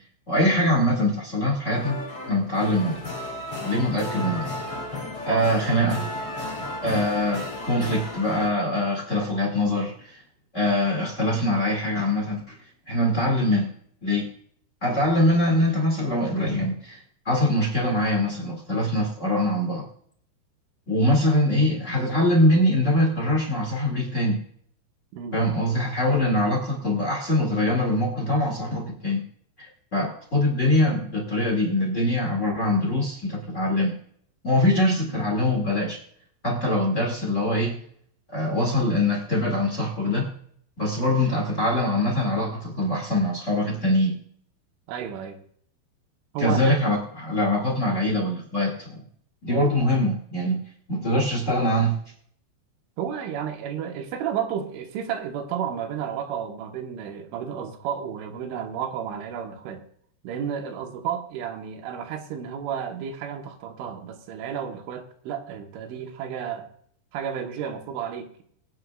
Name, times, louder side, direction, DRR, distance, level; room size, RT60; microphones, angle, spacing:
voice 1, 0.3-2.0 2.3-3.0 3.6-4.5 5.2-6.0 6.8-10.2 10.5-12.6 12.9-13.7 14.0-14.3 14.8-17.0 17.2-19.8 20.9-24.4 25.3-29.2 29.6-33.9 34.4-36.0 36.4-37.7 38.3-40.3 40.8-44.1 46.4-49.0 49.4-50.6 50.9-51.9, left 1 dB, 50° left, -1 dB, 0.8 m, -23 dB
sound 1, 1.7-8.5, left 2 dB, 25° left, 3.1 m, -34 dB
voice 2, 44.9-45.4 46.3-46.8 49.5-49.8 53.0-59.8 60.2-66.7 67.1-68.4, right 8 dB, 80° right, 4 dB, 3.7 m, -32 dB
22.5 x 9.6 x 2.4 m, 0.62 s
omnidirectional pair, 5.5 m